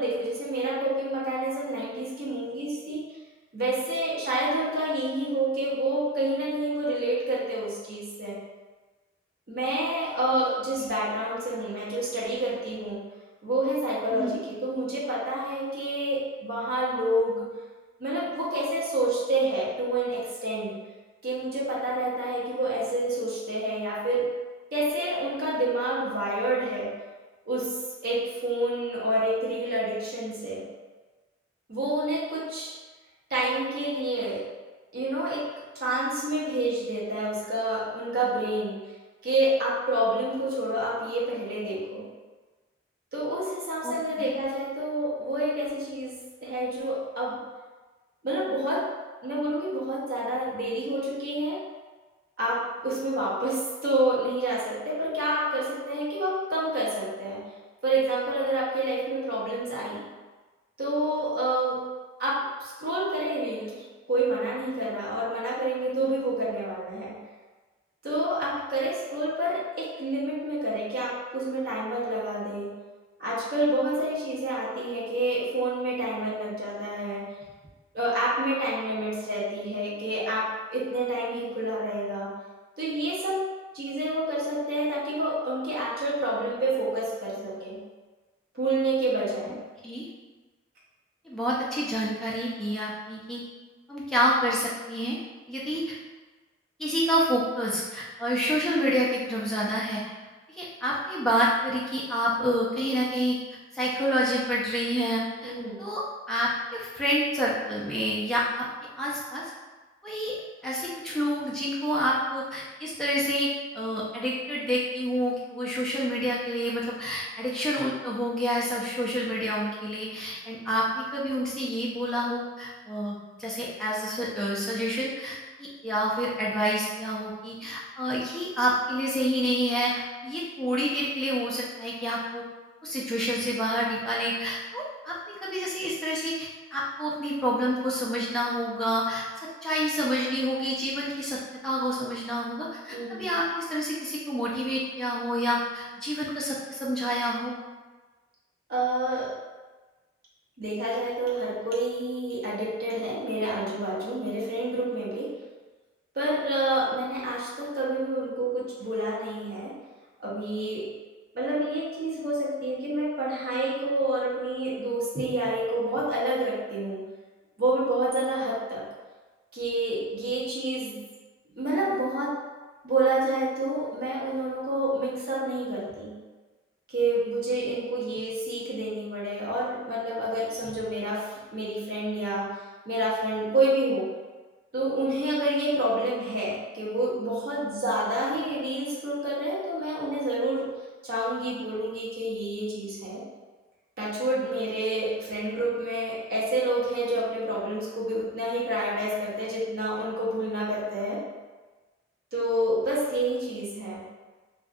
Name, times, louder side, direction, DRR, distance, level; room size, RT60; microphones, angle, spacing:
voice 1, 0.0-3.0 3.5-8.4 9.5-13.0 13.4-17.5 18.0-20.8 21.2-24.2 24.7-26.9 27.5-27.7 28.0-30.6 31.7-32.7 33.3-34.4 34.9-35.4 35.7-38.8 39.2-42.0 43.1-46.1 46.4-47.4 48.2-48.9 49.2-51.6 52.4-57.4 57.8-60.0 60.8-61.8 62.2-67.1 68.0-72.7 73.2-77.3 77.9-82.3 82.8-83.4 83.7-87.8 88.5-89.6 105.4-105.8 142.9-143.3 148.7-149.3 150.6-155.3 156.1-159.7 160.2-160.9 161.3-167.0 167.6-168.8 169.5-171.0 171.6-172.3 172.8-176.1 176.9-182.5 182.9-184.1 184.7-190.7 191.0-193.2 194.0-201.2 202.3-204.0, right 1 dB, 55° right, -6 dB, 0.7 m, -28 dB
voice 2, 14.1-14.4 43.8-44.4 89.8-90.0 91.2-93.4 93.9-95.2 95.5-95.9 96.8-100.0 100.6-103.4 103.7-105.5 105.8-108.7 109.0-109.4 110.0-110.4 110.6-113.5 113.7-132.4 132.8-141.4 141.6-147.5, equal, 5° left, -7 dB, 0.4 m, -28 dB
2.6 x 2.3 x 2.3 m, 1.3 s
head